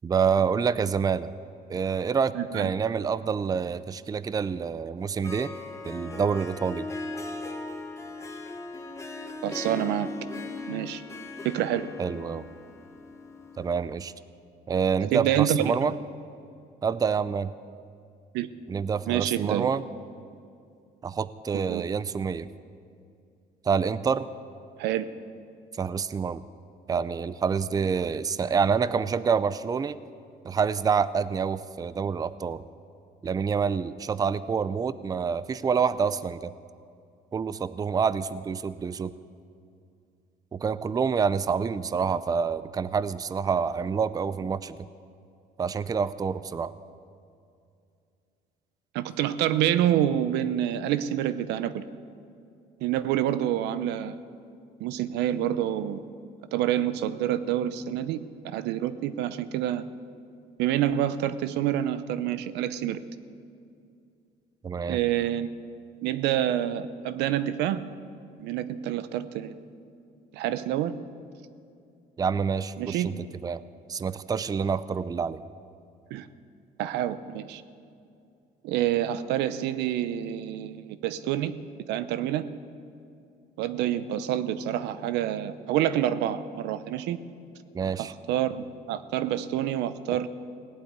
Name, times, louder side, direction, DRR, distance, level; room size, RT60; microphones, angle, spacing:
voice 1, 0.0-1.3 1.7-5.5 5.8-6.9 12.0-12.5 13.6-14.1 14.7-15.9 16.8-17.5 18.7-19.8 21.0-22.5 23.6-24.3 25.8-26.4 26.9-30.0 30.4-32.6 33.2-36.5 37.3-39.1 40.5-44.8 45.6-46.7 64.6-65.0 72.2-73.1 73.4-73.6 73.9-75.4 87.7-88.1, right 6 dB, 20° right, 15 dB, 0.4 m, -27 dB
voice 2, 2.3-2.7 9.4-10.1 10.7-11.0 11.4-11.9 15.1-15.6 15.9-16.0 18.3-18.5 19.1-19.7 21.5-21.8 24.8-25.1 48.9-51.8 52.8-54.2 54.8-56.0 56.5-58.2 58.4-59.8 60.6-63.0 64.9-65.5 66.0-67.8 68.4-69.6 70.3-70.9 72.8-73.1 76.1-76.3 76.8-77.6 78.6-81.5 81.9-82.5 83.6-87.2 88.0-90.3, right 11 dB, 85° right, 13 dB, 0.7 m, -27 dB
Harp, 5.0-14.0, left 2 dB, 15° left, 1.3 m, -38 dB
17.5 x 8.0 x 9.5 m, 2.4 s
cardioid pair, 110°, 17 cm